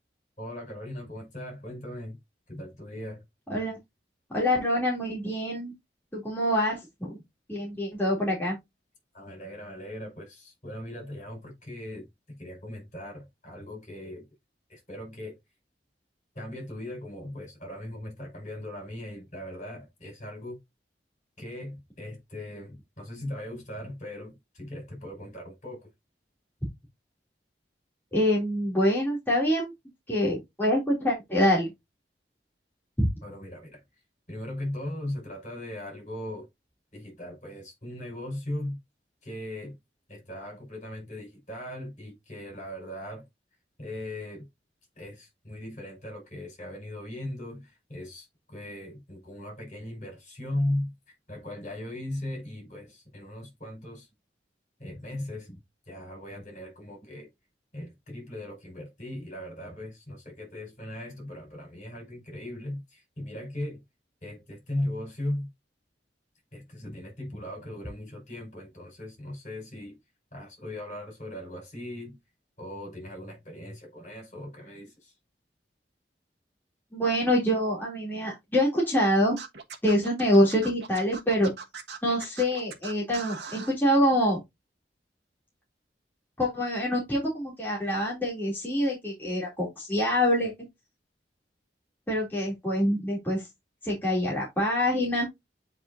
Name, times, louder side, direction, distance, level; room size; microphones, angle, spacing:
voice 1, 0.4-2.2 2.5-3.2 9.1-14.2 14.7-15.4 16.3-20.6 21.4-25.9 33.2-33.8 34.3-36.5 36.9-38.8 39.2-39.8 40.1-43.3 43.8-44.5 45.0-54.1 54.8-55.6 55.9-57.3 57.7-63.8 64.2-65.5 66.5-70.0 70.3-72.2 72.6-75.1, left 1 dB, 45° left, 5.3 m, -38 dB
voice 2, 4.3-5.7 6.1-7.2 7.5-8.6 28.1-29.7 30.1-31.7 33.0-33.1 76.9-79.4 79.8-81.5 82.0-84.4 86.4-90.5 92.1-93.5 93.8-95.3, equal, 10° left, 3.0 m, -25 dB
Scratching (performance technique), 79.4-83.7, right 5 dB, 75° right, 1.3 m, -40 dB
8.4 x 5.3 x 2.7 m
head